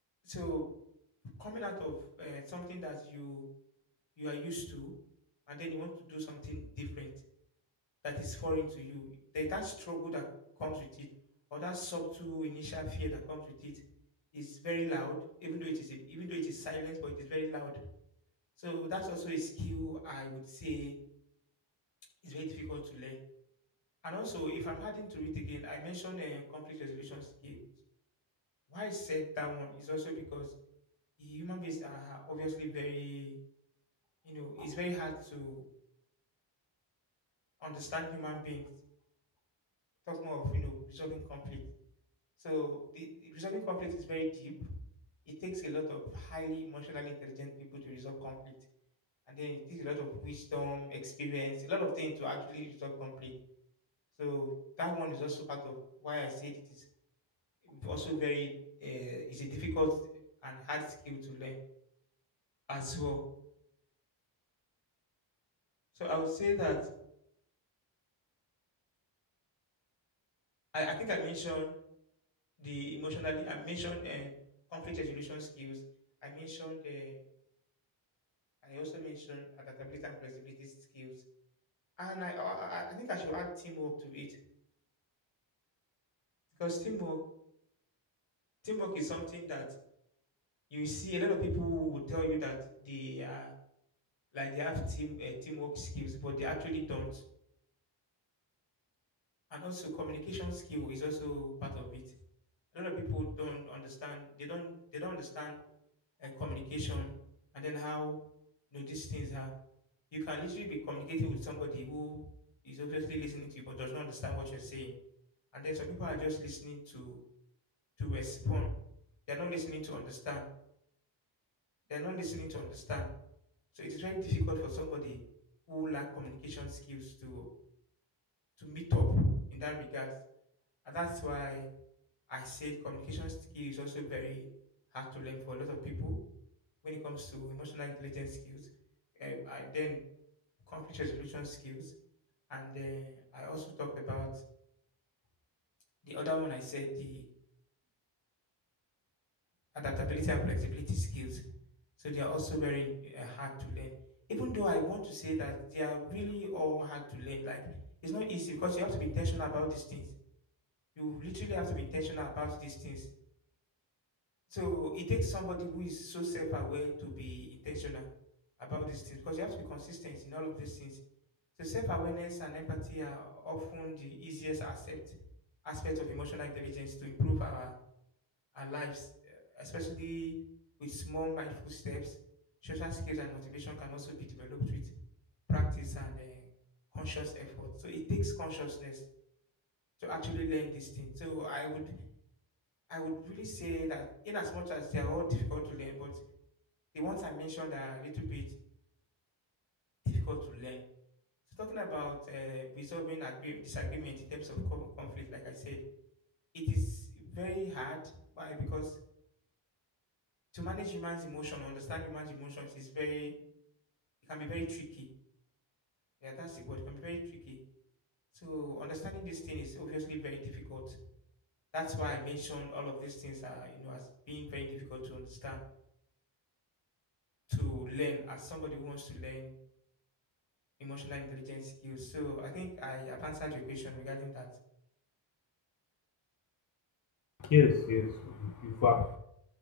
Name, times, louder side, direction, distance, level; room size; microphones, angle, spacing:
voice 1, 0.2-0.7 1.4-3.4 4.2-4.9 5.5-7.1 8.0-9.1 9.3-10.2 10.6-10.9 11.5-13.7 14.3-17.7 18.6-20.9 22.2-23.1 24.0-27.6 28.7-30.5 31.2-33.4 34.2-35.6 37.6-38.7 40.1-41.6 42.4-44.5 45.4-48.5 49.3-53.3 54.2-55.8 56.0-56.8 57.6-58.5 58.8-60.0 60.4-61.6 62.7-63.2 66.0-66.8 70.7-71.7 72.6-74.3 74.7-75.8 76.2-77.2 78.6-81.1 82.0-84.3 86.6-87.2 88.6-89.7 90.7-93.5 94.3-97.2 99.5-102.0 102.7-105.6 106.2-107.1 107.5-108.2 108.7-109.5 110.1-112.2 112.6-114.9 115.5-117.2 118.0-118.7 119.3-120.4 121.9-123.1 123.7-125.2 125.7-127.5 128.6-129.3 129.5-130.1 130.9-131.7 132.3-134.4 134.9-136.2 136.8-138.6 139.2-140.0 140.7-141.9 142.5-144.4 146.0-147.2 149.7-151.4 152.0-153.9 154.3-157.6 158.0-160.1 161.0-163.1 164.5-168.1 168.6-171.0 171.6-175.1 175.6-177.7 178.5-180.3 180.8-182.1 182.6-184.8 185.5-186.4 186.9-189.0 190.0-192.0 192.9-196.1 196.9-198.4 200.0-200.8 201.6-205.8 206.5-208.0 208.4-208.9 210.5-213.3 214.3-215.1 216.2-217.2 217.5-217.6 218.4-221.0 221.7-225.6 227.5-229.5 230.8-234.5, left 1 dB, 65° left, 5.3 m, -38 dB
voice 2, 237.4-239.2, left 7 dB, 40° left, 0.7 m, -27 dB
13.5 x 6.3 x 4.9 m
wide cardioid pair, 120°, 47 cm